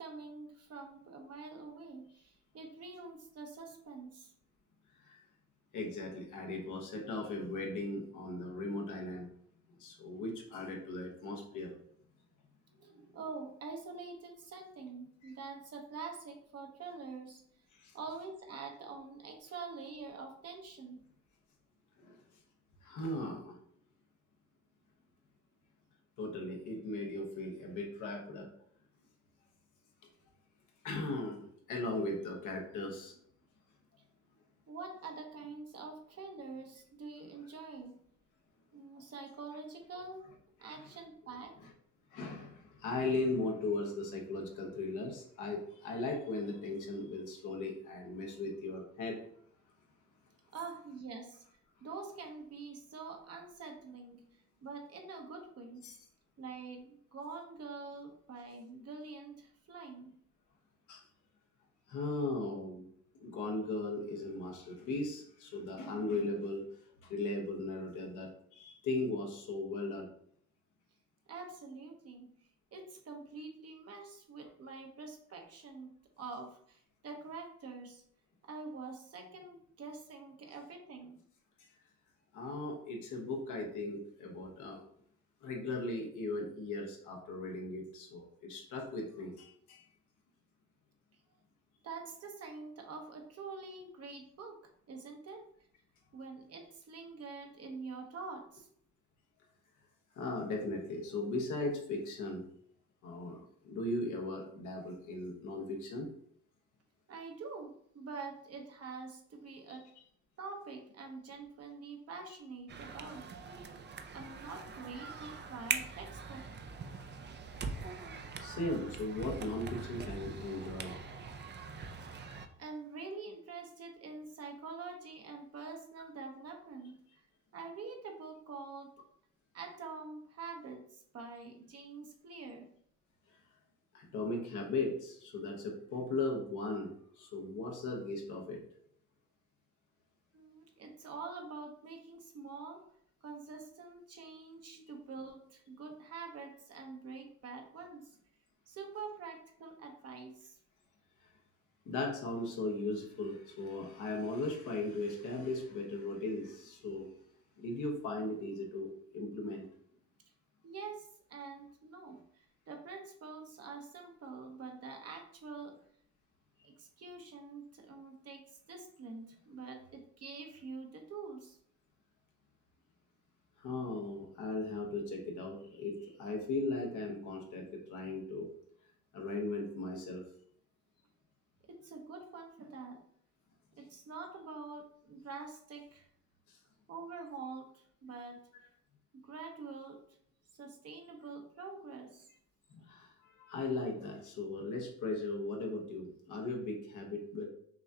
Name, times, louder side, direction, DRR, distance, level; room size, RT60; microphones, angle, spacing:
voice 1, 0.0-4.3 12.7-17.4 17.9-21.0 34.7-38.0 38.7-40.3 40.6-41.5 50.5-51.4 51.8-55.8 56.4-60.1 71.3-72.3 72.7-78.0 78.4-81.2 91.8-94.6 94.9-95.5 96.1-98.7 107.1-109.9 110.4-113.3 114.1-116.6 122.0-122.1 122.6-127.0 127.5-128.9 129.5-132.6 140.3-142.8 143.2-148.2 148.7-150.6 160.6-165.8 166.6-168.4 168.7-171.6 181.7-183.0 183.8-186.1 186.9-188.5 189.1-190.0 190.6-192.3 192.8-192.9, right 4 dB, 55° right, 3 dB, 1.0 m, -46 dB
voice 2, 5.7-9.3 9.7-11.7 15.2-15.3 17.7-18.0 22.0-22.2 22.8-23.6 26.2-28.5 30.8-33.2 38.9-39.0 40.7-40.8 41.6-41.7 42.1-49.3 55.8-56.0 60.9-61.0 61.9-62.9 63.2-66.6 67.0-70.1 82.3-84.8 85.4-89.8 100.1-102.4 103.0-106.1 109.7-109.8 118.4-121.0 133.9-138.6 144.7-144.8 151.8-157.1 157.6-159.6 166.6-166.7 173.6-178.5 179.1-180.2 186.5-186.6 192.7-197.5, left 2 dB, 80° left, 1 dB, 1.1 m, -38 dB
sound 1, 112.7-122.5, right 5 dB, 35° right, 0.5 m, -43 dB
6.1 x 2.4 x 2.8 m, 0.65 s
cardioid pair, 90°, 30 cm